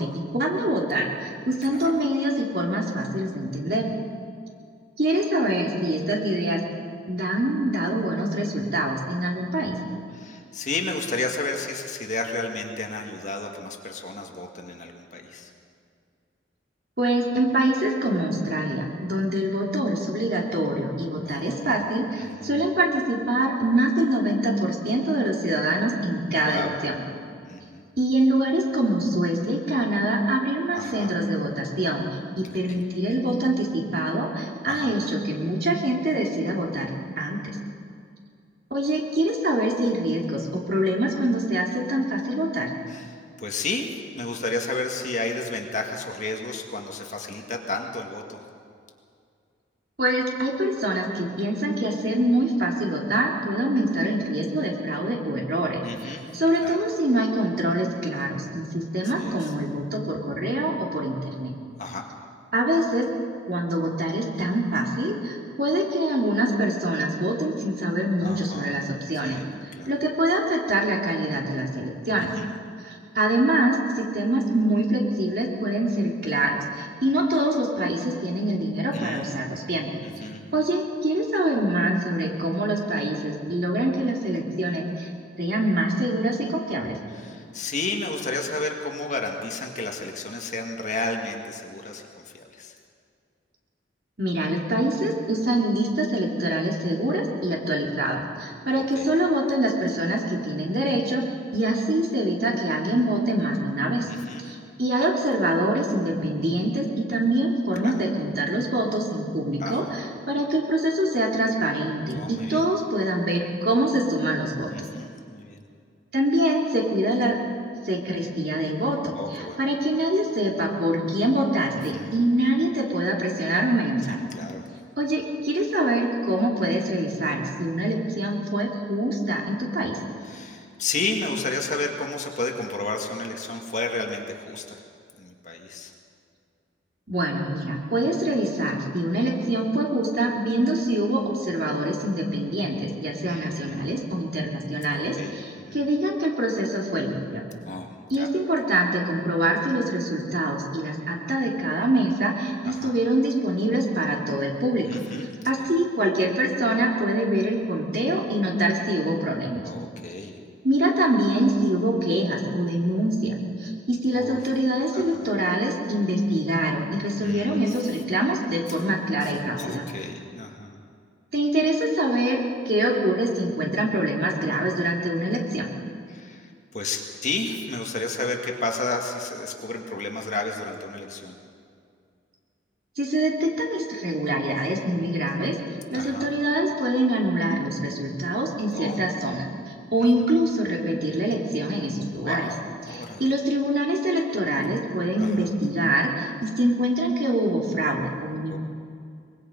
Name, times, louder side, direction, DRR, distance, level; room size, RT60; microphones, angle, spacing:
voice 1, 0.0-3.8 5.0-6.6 7.1-9.8 17.0-27.0 28.0-36.9 37.2-37.4 38.7-42.7 50.0-61.5 62.5-63.0 63.5-72.3 72.8-79.9 80.5-85.1 85.4-87.0 94.2-101.2 101.5-104.1 104.4-114.7 116.1-117.3 117.8-124.2 125.0-130.0 137.1-147.5 148.1-154.9 155.2-159.7 160.6-169.9 171.3-172.4 172.7-175.7 183.0-185.6 185.9-189.5 189.9-192.4 192.9-198.6, right 1 dB, 55° right, 0 dB, 3.0 m, -25 dB
voice 2, 10.1-15.5 21.2-21.8 22.2-22.7 26.4-26.8 27.4-27.9 30.7-31.1 32.7-32.8 34.7-35.0 42.9-48.4 55.8-56.3 56.6-56.8 58.9-59.5 61.8-62.0 68.2-68.8 69.2-69.4 69.8-69.9 72.2-72.5 78.9-79.3 80.0-80.4 87.1-92.8 98.7-99.1 104.0-104.4 107.8-108.1 109.6-110.0 112.1-112.6 114.7-115.6 119.1-119.6 121.7-122.1 124.1-124.7 130.2-134.8 135.2-135.9 143.3-143.8 144.9-145.9 147.7-147.9 148.1-148.3 152.6-152.9 154.8-155.3 155.6-155.7 159.6-160.4 164.1-164.4 164.9-165.3 167.2-167.8 168.7-168.8 169.2-170.8 176.1-181.4 185.9-186.3 188.7-189.0 192.2-192.6 192.9-193.2 195.2-195.5 198.5-198.6, left 3 dB, 40° left, 2 dB, 1.8 m, -32 dB
23.5 x 21.0 x 5.3 m, 2.3 s
head